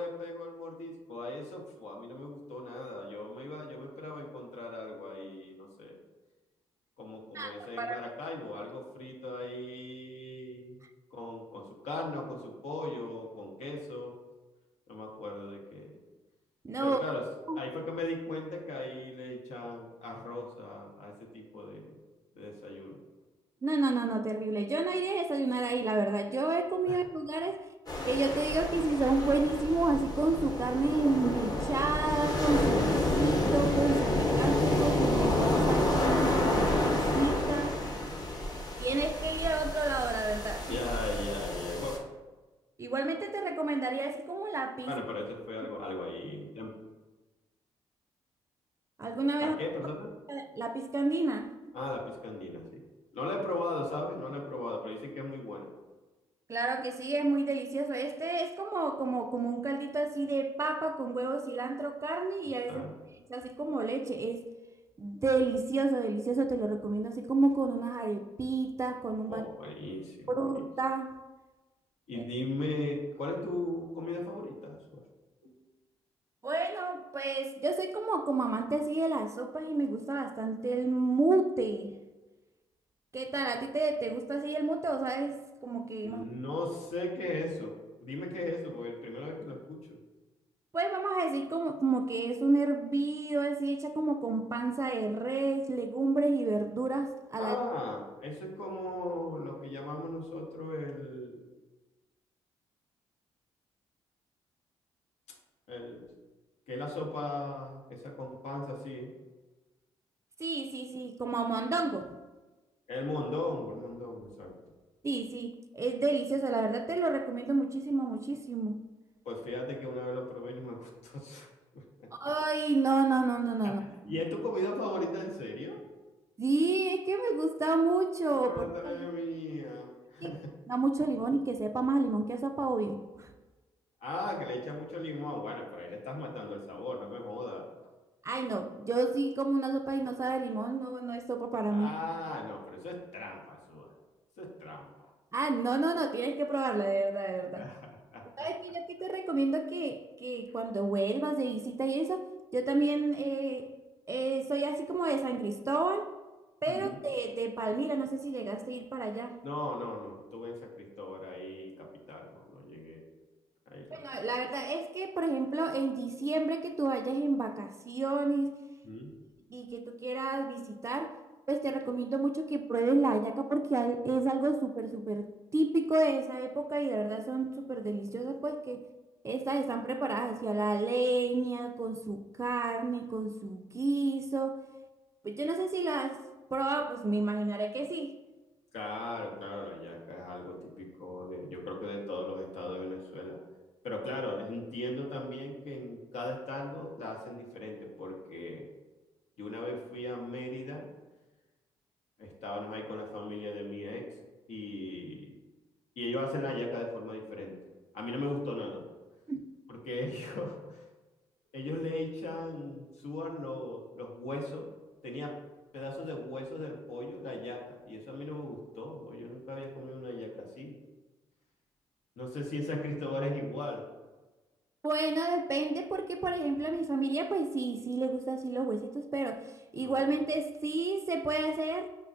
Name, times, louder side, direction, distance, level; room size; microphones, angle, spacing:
voice 1, 0.0-6.0 7.0-10.8 11.1-14.1 14.9-15.9 16.8-17.2 17.5-21.9 22.3-23.0 26.9-27.0 40.6-42.0 44.9-46.7 49.4-50.1 51.7-52.8 53.1-55.7 62.7-62.9 69.3-70.3 72.1-75.0 75.4-75.6 86.1-87.8 88.0-90.0 97.4-101.4 105.7-106.1 106.7-109.1 112.9-114.5 119.2-121.5 121.7-122.1 123.6-123.7 124.1-125.8 128.4-130.5 134.0-137.6 141.7-143.9 144.4-144.9 147.6-147.8 148.1-148.5 156.7-157.0 159.4-163.1 163.7-164.3 168.8-169.1 188.7-193.4 193.8-198.7 199.4-200.9 202.2-204.0 204.5-205.3 206.0-207.6 207.9-208.8 209.7-210.8 211.5-214.7 215.0-215.3 215.7-220.7 222.2-223.8 229.8-230.1, left 1 dB, 75° left, 0.8 m, -38 dB
voice 2, 7.3-8.0 16.6-17.0 17.5-17.6 23.6-27.7 28.0-37.8 38.8-40.8 42.8-45.0 49.0-49.6 50.3-51.6 56.5-62.8 63.3-64.5 65.0-69.5 70.3-71.2 72.1-72.2 76.4-82.0 83.1-86.3 90.7-97.6 110.4-112.1 115.0-118.8 122.2-124.1 126.4-129.1 130.2-130.3 130.7-133.3 138.2-141.9 145.3-147.7 148.4-152.3 152.5-153.7 154.1-156.1 156.6-159.4 163.9-168.5 169.5-171.2 171.5-178.9 179.2-184.6 185.2-186.2 186.5-188.2 209.3-209.4 224.8-231.9, right 3 dB, 25° right, 0.3 m, -31 dB
sound 1, 27.9-42.0, left 1 dB, 35° left, 0.9 m, -29 dB
5.1 x 2.2 x 2.5 m
supercardioid pair, 55°, 11 cm